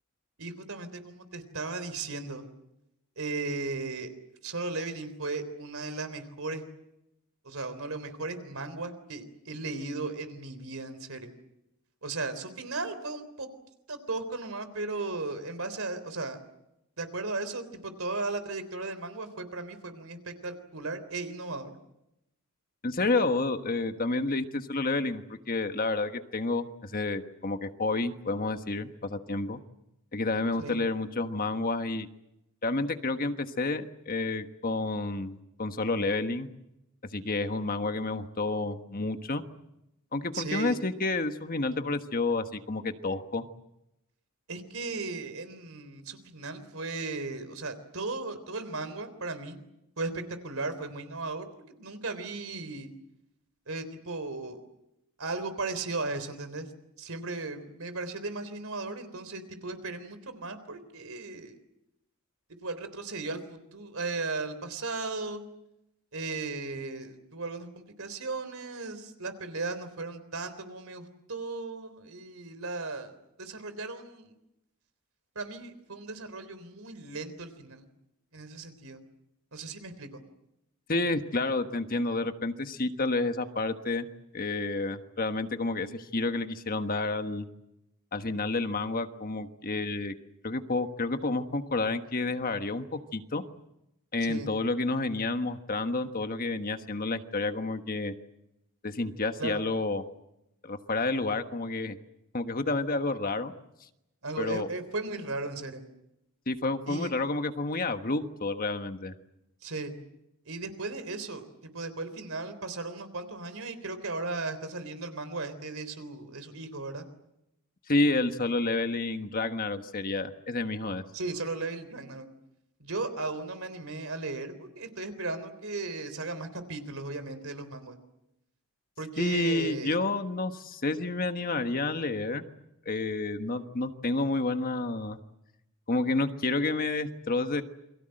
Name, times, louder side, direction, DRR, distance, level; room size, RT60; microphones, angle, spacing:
voice 1, 0.4-2.4 3.2-4.1 4.4-6.6 7.4-11.3 12.0-13.5 13.9-16.4 17.0-21.8 30.6-30.8 40.3-40.7 44.5-49.6 50.0-51.5 51.8-52.9 53.7-54.6 55.2-56.7 57.0-61.5 62.6-65.4 66.1-74.3 75.4-77.9 78.3-79.0 79.5-80.2 94.2-94.5 99.4-99.6 104.2-105.8 106.9-107.1 109.6-109.9 110.5-111.5 111.7-117.1 121.1-122.3 122.8-128.0 129.0-129.9, right 3 dB, 70° right, 11 dB, 3.6 m, -36 dB
voice 2, 22.8-29.6 30.1-32.1 32.6-36.5 37.1-39.4 40.1-43.5 80.9-84.1 84.3-87.5 88.1-90.1 90.4-93.4 94.1-98.1 98.8-100.0 100.6-102.0 102.3-103.5 104.4-104.7 106.5-109.1 117.9-121.0 129.2-132.4 132.8-135.2 135.9-137.6, left 3 dB, 40° left, 8 dB, 1.4 m, -30 dB
28.5 x 23.5 x 7.8 m, 0.87 s
head